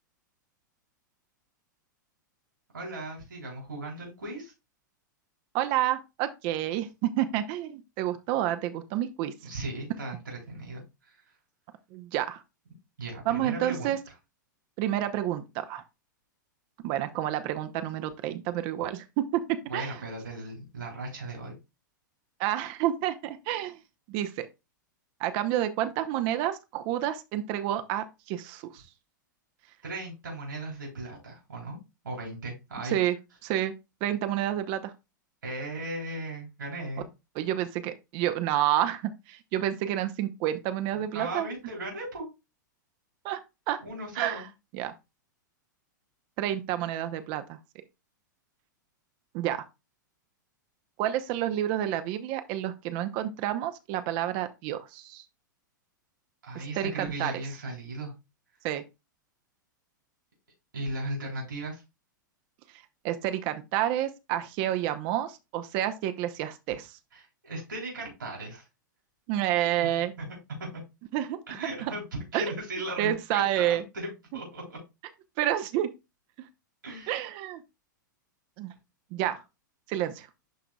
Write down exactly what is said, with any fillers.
Hola, sigamos jugando el quiz. Hola, ok. ¿Te gustó? ah? ¿Te gustó mi quiz? Sí, está entretenido. Ya. Ya, Vamos primera entonces, pregunta. primera pregunta. Bueno, es como la pregunta número treinta, pero igual. Bueno, pero de la racha de hoy. Ah, Dice, ¿a cambio de cuántas monedas Judas entregó a Jesús? Treinta monedas de plata, ¿o no? ¿O veinte? Ay, Sí, sí, treinta monedas de plata. eh, gané. O- o yo pensé que, yo, no, yo pensé que eran cincuenta monedas de Ah, plata. ¿viste? Gané, po. Uno cero. Ya, treinta monedas de plata, sí. Ya. ¿Cuáles son los libros de la Biblia en los que no encontramos la palabra Dios? Ay, Esther esa y creo que ya había Cantares. salido. Sí. ¿Y las alternativas? Esther y Cantares, Ageo y Amós, Oseas y Eclesiastés. Esther y Cartares. Eh, ¿Por qué decir la esa respuesta es. antes, po? Pero sí. Ya. Silencio.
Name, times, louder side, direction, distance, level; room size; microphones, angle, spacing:
voice 1, 2.7-4.5 9.4-11.1 13.0-13.9 19.7-21.6 29.8-31.8 32.0-32.9 35.4-37.1 40.9-42.3 43.8-44.5 56.4-58.1 60.7-61.8 67.1-68.6 70.2-70.4 70.7-70.8 71.5-74.8 76.8-77.2, right 1 dB, 80° right, 4.1 m, -37 dB
voice 2, 5.5-9.3 11.9-12.4 13.3-14.0 14.8-15.8 16.8-20.0 22.4-23.8 24.1-24.5 25.2-28.8 32.8-33.2 33.4-33.7 34.0-34.9 37.3-41.5 43.2-43.4 43.7-43.8 44.1-44.4 44.7-44.9 46.4-47.6 49.3-49.6 51.0-55.2 56.5-57.3 58.6-58.8 63.0-67.0 69.3-70.1 71.1-71.9 72.3-72.4 73.0-73.8 75.4-75.9 77.1-77.6 78.6-78.7 79.1-79.4 79.9-80.3, right 12 dB, 45° right, 0.8 m, -29 dB
11.0 x 3.9 x 2.3 m
hypercardioid pair, 105°, 11 cm